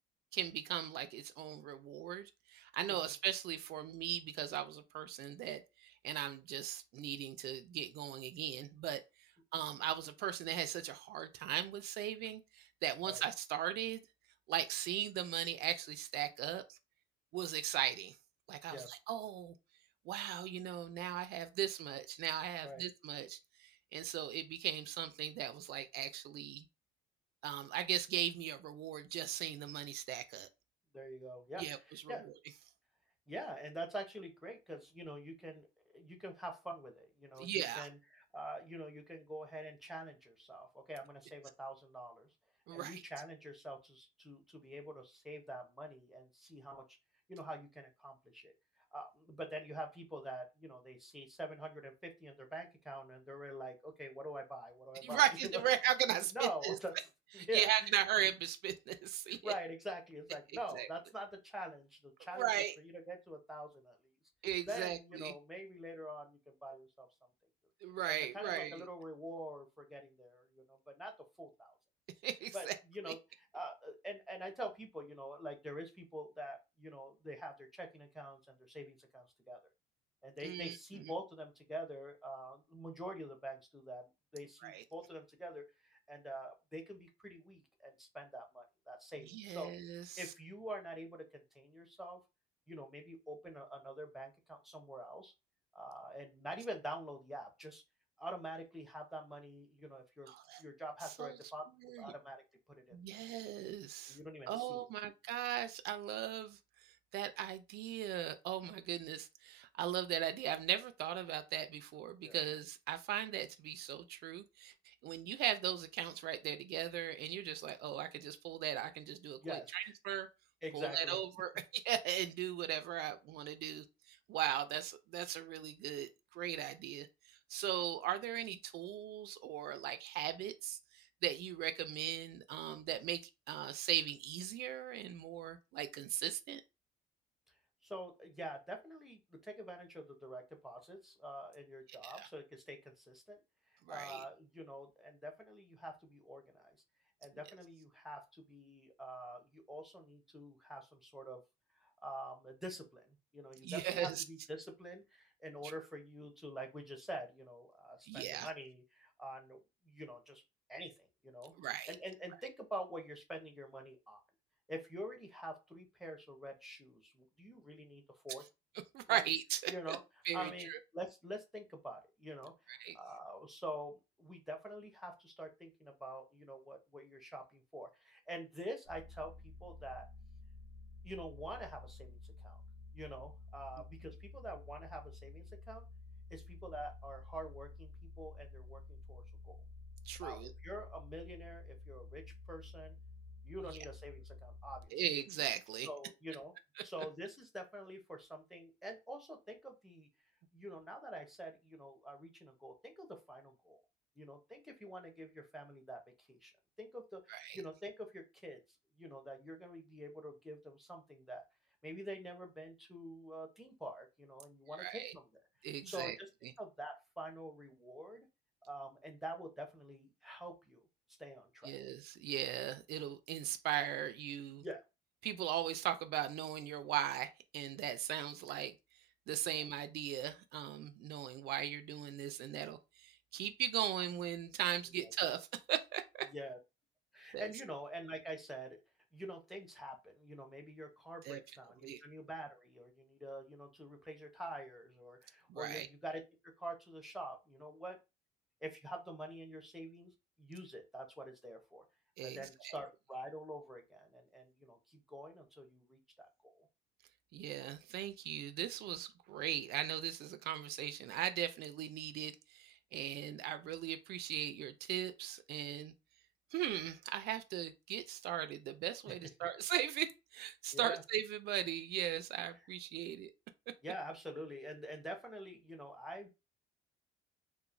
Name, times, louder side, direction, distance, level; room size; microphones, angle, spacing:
voice 1, 0.3-9.0 9.5-14.0 14.5-16.8 17.3-18.2 18.5-19.5 20.1-26.7 27.4-30.5 31.6-32.3 37.4-37.9 42.7-43.0 55.0-56.8 57.4-59.5 60.7-60.9 62.3-62.7 64.4-65.3 67.8-68.8 72.2-72.7 80.4-80.8 84.6-84.8 89.3-90.2 100.3-100.6 101.2-101.4 101.8-102.1 102.9-104.2 104.5-106.6 107.1-120.3 120.7-127.1 127.5-133.2 133.5-136.6 141.9-142.3 143.9-144.2 153.6-154.2 155.6-155.7 158.1-158.5 161.6-161.9 168.9-170.0 170.2-170.8 172.7-172.9 190.1-190.5 194.9-195.9 207.3-207.6 214.8-215.1 215.6-216.2 221.6-224.6 225.2-228.7 229.3-236.3 237.3-237.5 241.2-241.4 241.8-242.0 245.5-245.9 252.2-252.7 257.3-265.9 266.5-273.3, right 12 dB, 70° right, 0.4 m, -38 dB
voice 2, 30.9-32.3 33.3-35.7 35.9-42.3 42.7-46.9 47.3-48.5 48.9-55.6 56.3-56.9 57.3-57.9 59.3-62.5 62.8-64.1 64.7-67.1 68.1-71.1 71.4-71.7 72.5-73.2 73.5-79.6 80.2-89.7 90.0-92.2 92.7-95.3 95.7-97.8 98.2-100.3 100.6-101.6 101.9-102.4 102.7-103.0 104.1-104.9 112.2-112.4 119.4-119.9 120.6-121.2 137.8-143.4 143.9-146.8 147.2-151.4 151.8-159.6 159.8-160.4 160.7-161.5 161.9-164.2 164.7-168.4 169.1-169.2 169.7-170.0 170.3-170.7 170.9-180.1 181.0-182.6 182.9-185.9 186.3-187.9 188.2-189.6 190.2-192.2 192.5-192.9 193.4-194.9 195.8-196.5 196.8-200.1 200.5-203.8 204.2-206.5 206.8-208.6 209.0-211.4 211.8-215.4 215.8-218.3 218.7-220.8 221.2-221.7 224.6-224.8 229.5-229.6 235.0-235.1 236.3-236.6 237.1-238.8 239.1-248.0 248.6-250.1 250.4-251.8 252.2-256.7 270.7-271.0 273.8-276.3, right 1 dB, ahead, 0.8 m, -47 dB
sound 1, 178.9-194.9, left 3 dB, 55° left, 0.8 m, -52 dB
2.9 x 2.1 x 2.5 m
cardioid pair, 110°, 17 cm